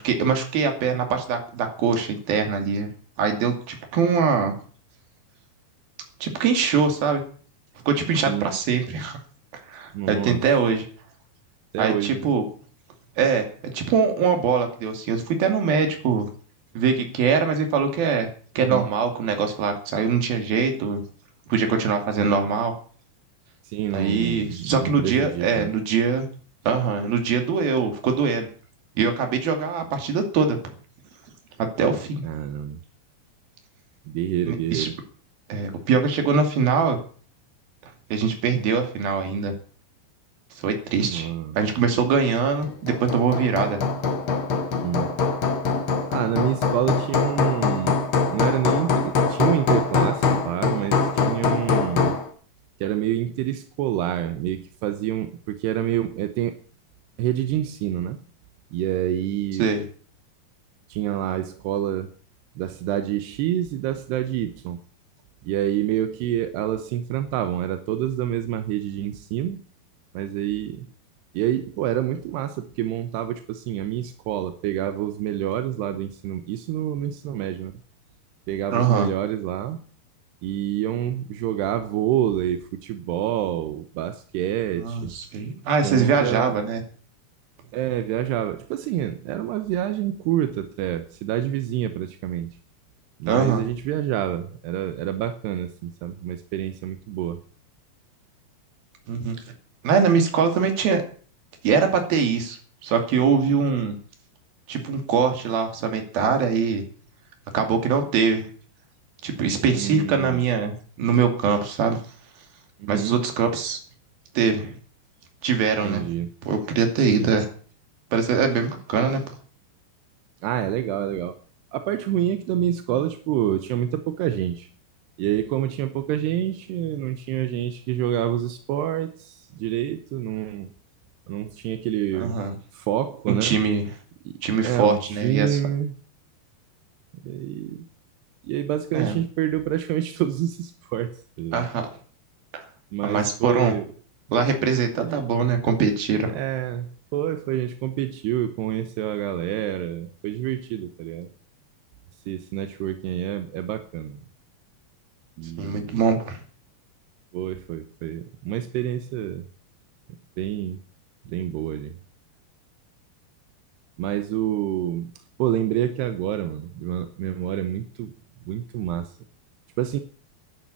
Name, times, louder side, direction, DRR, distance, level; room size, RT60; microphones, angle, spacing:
voice 1, 0.0-2.9 3.2-4.6 6.2-7.2 7.9-9.2 9.7-10.9 11.8-12.4 13.2-13.5 13.7-16.3 16.8-18.3 18.6-21.0 21.5-22.7 23.9-26.3 26.6-28.5 29.0-30.7 31.6-32.2 34.5-34.9 35.5-37.0 38.1-39.5 40.6-41.3 41.6-43.8 59.6-59.8 78.7-79.1 84.8-86.8 93.3-93.6 99.1-99.4 99.8-101.0 101.6-104.0 104.7-106.8 107.5-108.5 109.2-112.0 112.9-113.8 114.4-114.7 115.4-116.0 116.4-117.5 118.1-119.2 132.1-132.6 133.4-133.8 134.4-135.6 138.9-139.2 141.5-141.9 143.0-143.7 144.3-146.3 155.6-156.4, right 6 dB, 65° right, 5 dB, 4.2 m, -22 dB
voice 2, 9.9-10.4 11.7-12.2 18.6-18.9 23.6-25.7 32.2-32.8 34.1-35.0 41.0-41.6 44.8-45.2 46.1-48.0 48.3-52.2 52.8-56.6 57.2-58.2 58.7-59.7 60.9-62.1 62.6-64.8 65.4-69.6 70.1-70.9 71.3-77.7 78.5-79.8 80.4-85.1 85.8-86.5 87.7-92.6 93.2-97.4 109.7-110.4 112.8-113.2 115.8-116.3 117.2-117.3 120.4-121.4 121.7-124.7 125.2-130.7 131.3-132.4 132.7-133.6 134.3-136.0 137.2-137.9 138.4-141.7 142.9-143.9 145.0-145.2 146.3-151.3 152.3-154.2 155.4-156.0 157.3-159.5 160.4-160.8 161.3-161.9 164.0-165.1 165.4-168.1 168.5-169.1 169.8-170.0, right 12 dB, 85° right, 9 dB, 3.1 m, -27 dB
Hammer, 42.6-52.3, left 4 dB, 55° left, 1.4 m, -23 dB
12.0 x 10.5 x 8.4 m, 0.43 s
omnidirectional pair, 4.7 m